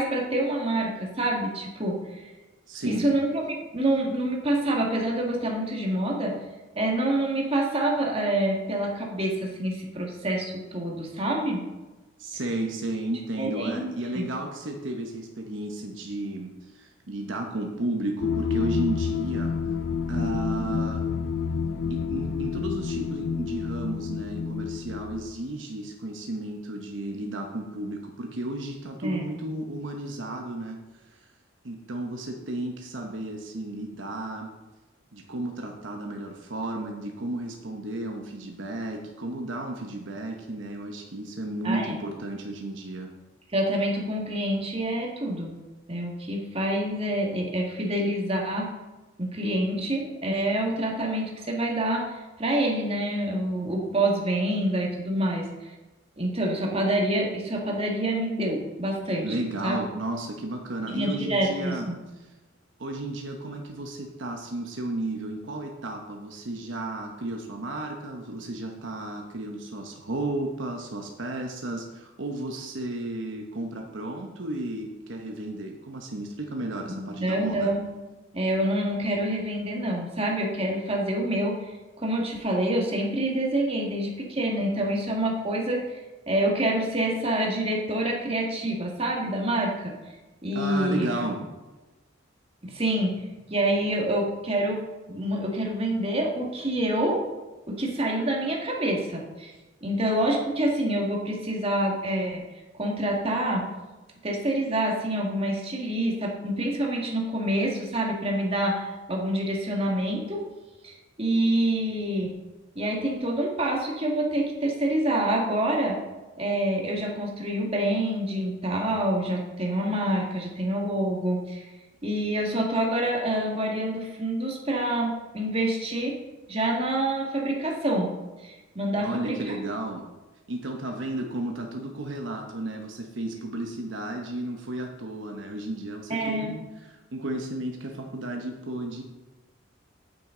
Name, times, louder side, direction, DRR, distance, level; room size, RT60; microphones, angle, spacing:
voice 1, 0.0-2.2 2.8-3.4 3.7-6.3 6.7-11.6 13.4-13.9 14.1-14.2 29.0-29.3 41.6-42.0 43.5-45.5 45.9-48.7 49.2-55.7 56.2-59.4 59.6-59.8 60.9-61.9 76.9-77.9 78.3-81.7 82.0-86.0 86.3-89.9 90.4-91.1 92.6-93.1 93.5-94.8 95.1-97.2 97.7-99.5 99.8-102.4 102.8-103.6 104.2-110.4 110.8-112.3 112.7-116.0 116.4-121.7 122.0-126.1 126.5-128.1 128.4-129.5 136.1-136.5, right 1 dB, 30° right, -1 dB, 1.9 m, -27 dB
voice 2, 2.7-3.1 12.2-19.5 20.1-21.0 21.9-30.8 31.1-31.2 31.6-34.5 35.1-43.1 59.2-61.9 62.8-77.7 90.5-91.5 129.0-130.0 130.5-136.6 137.1-139.0, right 1 dB, 70° right, 2 dB, 1.0 m, -33 dB
sound 1, 18.2-25.3, left 6 dB, 75° left, 0.5 m, -29 dB
9.1 x 8.8 x 3.8 m, 1.1 s
head